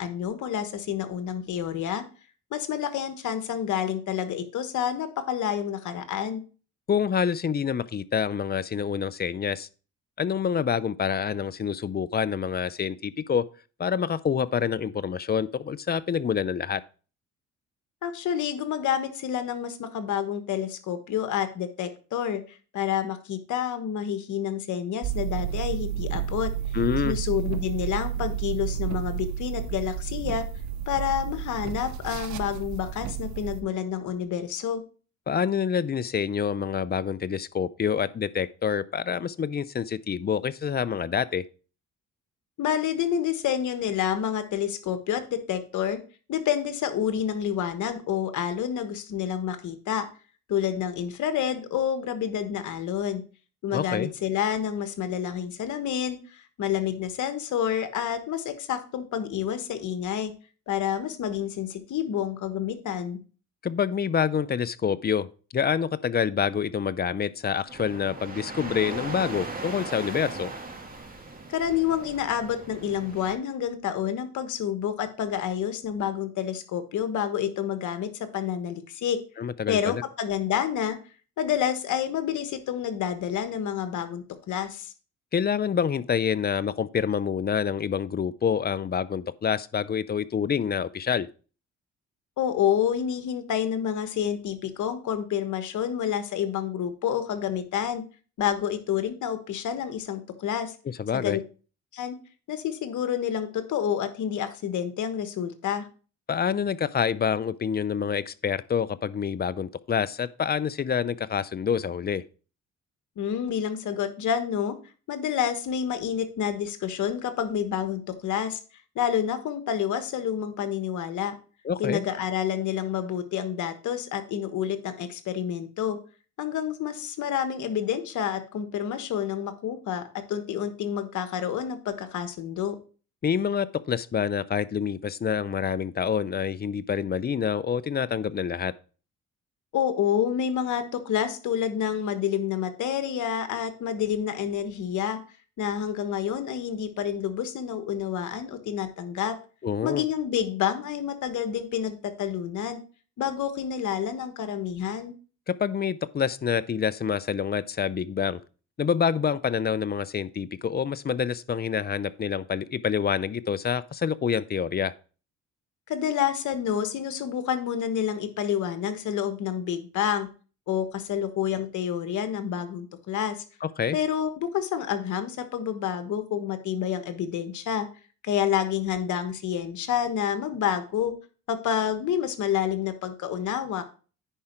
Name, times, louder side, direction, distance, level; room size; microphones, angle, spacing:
voice 1, 0.0-2.0 2.5-6.4 18.0-26.8 27.0-30.5 30.9-34.8 42.6-46.0 46.3-50.1 50.5-53.2 53.6-60.3 60.7-63.2 71.5-79.2 79.7-81.0 81.4-84.9 92.4-98.0 98.4-100.7 101.1-101.4 101.9-102.2 102.5-105.9 113.2-114.8 115.1-118.6 118.9-121.3 121.8-126.0 126.4-132.8 139.7-145.2 145.6-149.4 149.8-152.8 153.2-155.1 165.9-170.3 170.7-173.4 173.9-177.9 178.2-181.1 181.5-183.8, left 9 dB, 75° left, 1.3 m, -28 dB
voice 2, 6.9-9.7 10.2-13.4 13.8-16.8 26.7-27.2 35.3-41.4 53.7-54.1 63.6-65.3 65.5-70.5 79.4-80.0 85.3-91.3 100.9-101.4 106.3-112.2 121.6-122.0 133.2-138.7 149.6-150.0 155.5-158.4 158.8-164.9 173.6-174.0, left 7 dB, 35° left, 0.5 m, -27 dB
sound 1, 25.0-33.6, right 9 dB, 70° right, 0.9 m, -31 dB
sound 2, 67.7-73.3, right 3 dB, 30° right, 2.6 m, -38 dB
10.0 x 4.9 x 4.4 m
cardioid pair, 90°, 30 cm